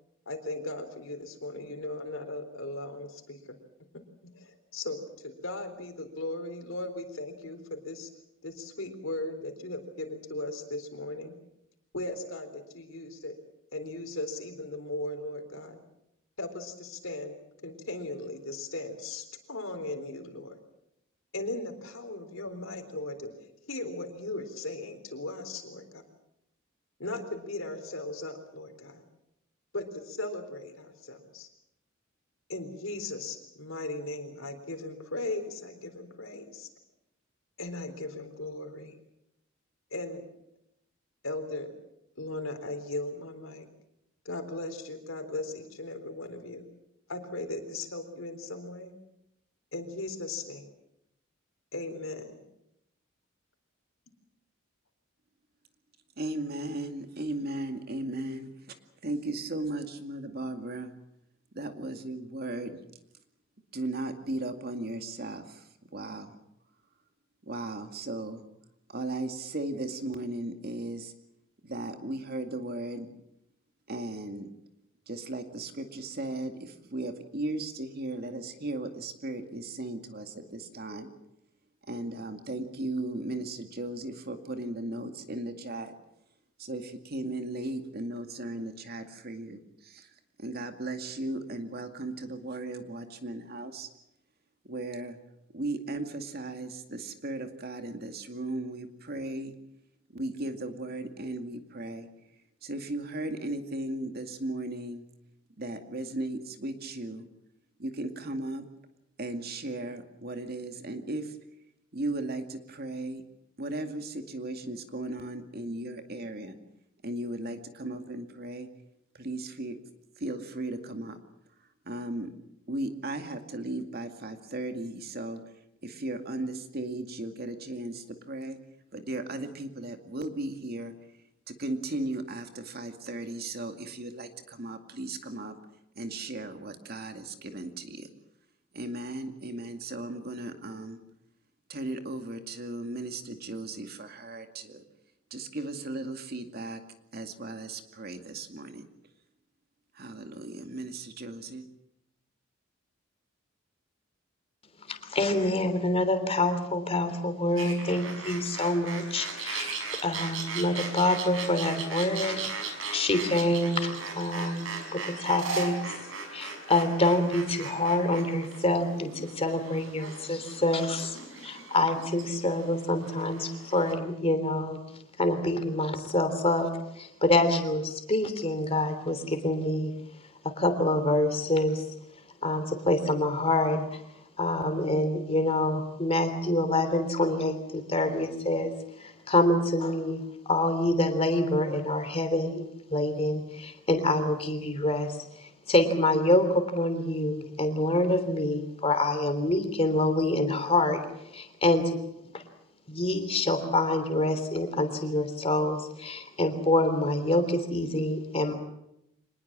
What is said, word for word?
I thank God for you this morning. You know I'm not a, a long speaker. So to God be the glory. Lord, we thank you for this, this sweet word that you have given to us this morning. We ask God that you used it and use us even the more, Lord God. Help us to stand continually, to stand strong in you, Lord. And in the power of your might, Lord, to hear what you are saying to us, Lord God. Not to beat ourselves up, Lord God, but to celebrate ourselves. In Jesus' mighty name, I give him praise, I give him praise, and I give him glory. And Elder Lorna, I yield my mic. God bless you. God bless each and every one of you. I pray that this helped you in some way. In Jesus' name, amen. Amen, amen, amen. Thank you so much, Mother Barbara. That was a word. Do not beat up on yourself. Wow. Wow. So all I say this morning is that we heard the word, and just like the scripture said, if we have ears to hear, let us hear what the Spirit is saying to us at this time. And um, thank you, Minister Josie, for putting the notes in the chat. So if you came in late, the notes are in the chat for you. And God bless you, and welcome to the Warrior Watchman House, where we emphasize the Spirit of God in this room. We pray, we give the word, and we pray. So if you heard anything this morning that resonates with you, you can come up and share what it is. And if you would like to pray, whatever situation is going on in your area, and you would like to come up and pray, please feel, feel free to come up. Um, we I have to leave by five thirty, so if you're on the stage, you'll get a chance to pray. But there are other people that will be here to continue after five thirty. So if you would like to come up, please come up and share what God has given to you. Amen. Amen. So I'm going to um, turn it over to Minister Josie for her to just give us a little feedback as well as pray this morning. Hallelujah. Minister Josie. Amen. With another powerful, powerful word. Thank you so much, uh, Mother Barbara, for that word. She came um, with the topics of don't be too hard on yourself and to celebrate your success. I too struggle sometimes for, you know, kind of beating myself up. But as you were speaking, God was giving me a couple of verses um, to place on my heart. Um, and, you know, Matthew eleven, twenty-eight through thirty, it says, come unto me, all ye that labor and are heavy laden, and I will give you rest. Take my yoke upon you and learn of me, for I am meek and lowly in heart, and ye shall find rest in, unto your souls. And for my yoke is easy and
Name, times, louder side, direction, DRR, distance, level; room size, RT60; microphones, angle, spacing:
voice 1, 0.3-3.4 4.3-8.1 8.4-11.3 11.9-13.3 13.7-15.8 16.4-17.4 17.6-20.6 21.3-23.3 23.7-26.0 27.0-29.0 29.7-31.5 32.5-36.7 37.6-39.0 39.9-40.2 41.2-41.7 42.2-43.7 44.3-46.7 47.1-48.9 49.7-50.7 51.7-52.4, left 2 dB, 80° left, 7 dB, 3.9 m, -37 dB
voice 2, 56.2-58.8 59.0-60.9 61.6-62.8 63.7-66.3 67.5-68.4 68.9-71.1 71.6-73.1 73.9-74.5 75.1-81.1 81.9-85.9 86.6-90.1 90.4-93.9 94.6-95.2 95.5-99.6 100.1-102.1 102.6-105.0 105.6-107.3 107.8-108.6 109.2-111.4 111.9-113.2 113.6-116.5 117.0-118.7 119.1-119.8 120.2-121.2 121.9-122.3 122.7-125.4 125.8-128.6 128.9-130.9 131.5-135.5 136.0-138.1 138.7-141.0 141.7-144.8 145.3-146.8 147.1-148.9 149.9-151.6, right 2 dB, 50° right, 7 dB, 2.2 m, -36 dB
voice 3, 154.8-162.5 162.9-166.0 166.3-174.8 175.2-176.7 176.9-179.9 180.4-181.9 182.4-184.0 184.4-188.7 189.0-201.1 201.3-202.0 202.3-202.4 202.9-208.5, left 1 dB, 30° left, 8 dB, 3.2 m, -26 dB
sound 1, 157.6-173.9, right 4 dB, 70° right, 5.1 m, -38 dB
25.5 x 20.0 x 7.5 m, 0.81 s
head